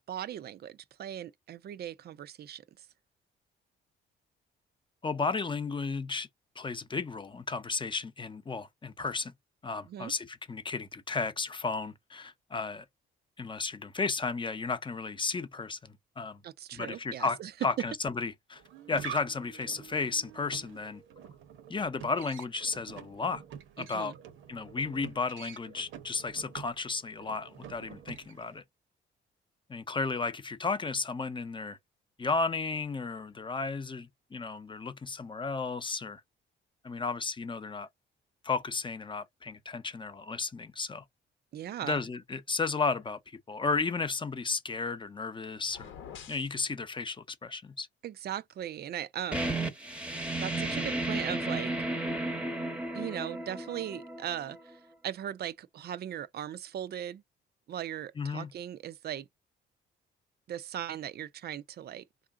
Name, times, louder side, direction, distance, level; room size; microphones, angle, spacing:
voice 1, 0.1-2.8 9.9-10.1 16.4-17.5 23.8-24.2 41.5-42.0 48.0-49.6 50.4-51.7 52.9-57.2 57.7-59.3 60.5-62.0, right 10 dB, 55° right, 0.4 m, -39 dB
voice 2, 5.0-6.3 6.6-9.3 9.6-12.8 13.4-16.4 16.7-18.6 18.9-21.0 21.7-23.4 23.8-24.1 24.5-28.6 29.7-31.8 32.2-36.2 36.8-37.9 38.4-41.0 41.8-45.9 46.3-47.9 58.2-58.5, left 4 dB, 25° left, 0.7 m, -33 dB
sound 1, 18.6-28.6, right 8 dB, 80° right, 0.9 m, -47 dB
sound 2, 45.6-46.5, left 8 dB, 80° left, 0.9 m, -47 dB
sound 3, 49.3-54.8, right 2 dB, 5° right, 0.8 m, -33 dB
3.6 x 2.5 x 3.6 m
cardioid pair, 90°, 20 cm